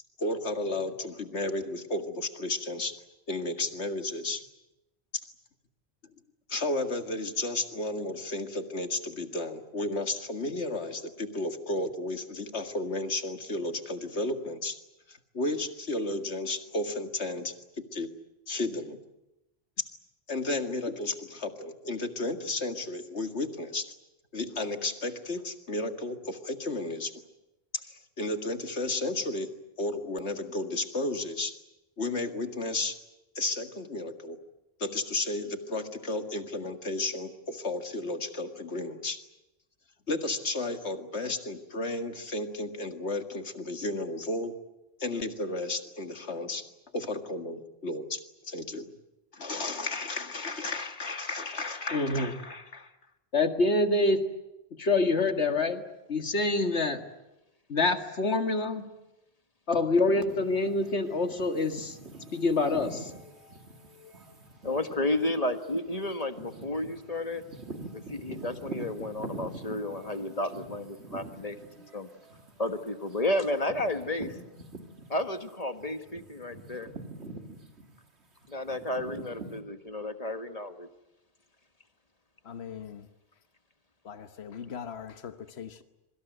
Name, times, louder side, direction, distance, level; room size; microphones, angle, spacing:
voice 1, 0.2-3.0 3.3-4.4 6.5-14.8 15.3-17.5 17.9-18.1 18.5-19.0 20.3-23.9 24.3-27.1 28.2-29.5 29.8-31.5 32.0-33.0 33.4-34.4 34.8-39.2 40.1-44.6 45.0-46.6 46.9-48.2 48.5-48.9 49.3-52.9 53.3-54.2 54.8-55.8 56.1-57.1 57.7-58.9 59.7-62.0 62.3-63.1, left 2 dB, 90° left, 2.3 m, -31 dB
sound 1, 60.3-75.4 75.8-79.6, right 3 dB, 85° right, 3.2 m, -45 dB
voice 2, 64.6-67.4 67.9-71.6 71.9-72.1 72.6-74.3 75.1-76.9 78.5-80.9, left 1 dB, 35° left, 1.7 m, -32 dB
voice 3, 82.4-83.1 84.0-85.8, left 8 dB, 70° left, 1.4 m, -41 dB
26.0 x 24.5 x 8.1 m
omnidirectional pair, 1.1 m